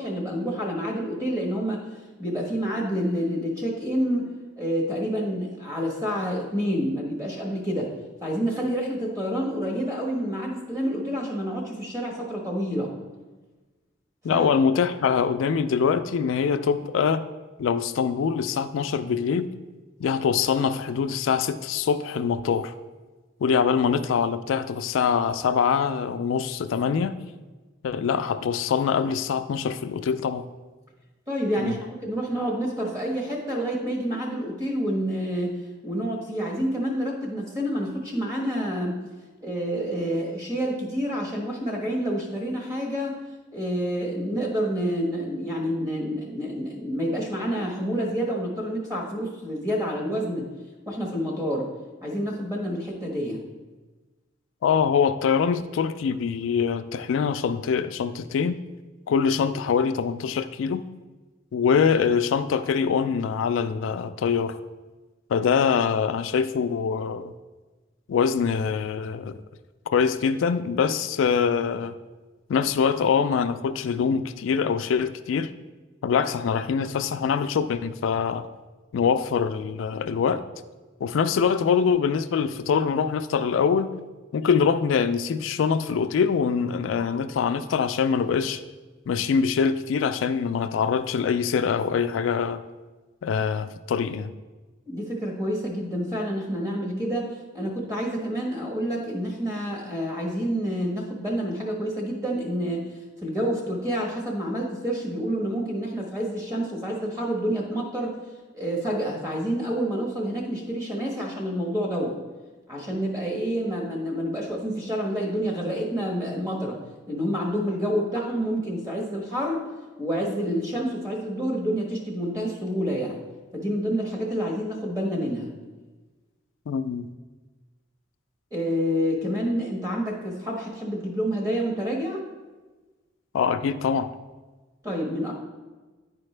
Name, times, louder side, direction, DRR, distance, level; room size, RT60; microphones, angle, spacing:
voice 1, 0.0-1.8 2.2-7.9 8.2-12.9 14.3-14.4 31.3-35.5 35.8-39.0 39.4-43.2 43.5-50.5 50.9-51.7 52.0-53.4 94.9-102.9 103.2-108.2 108.5-112.2 112.7-116.8 117.1-119.6 120.0-123.2 123.5-125.5 128.5-132.2 134.8-135.3, equal, 15° right, -1 dB, 1.3 m, -28 dB
voice 2, 14.2-17.2 17.6-19.5 20.0-22.7 23.4-27.2 27.8-30.5 31.6-31.7 54.6-58.6 59.1-60.8 61.5-64.6 65.3-67.3 68.1-69.4 69.9-71.9 72.5-75.5 76.0-78.5 78.9-80.4 81.0-83.9 84.3-88.6 89.1-92.6 93.2-94.3 126.7-127.1 133.3-134.1, left 6 dB, 80° left, 10 dB, 0.3 m, -24 dB
9.9 x 4.3 x 3.2 m, 1.2 s
head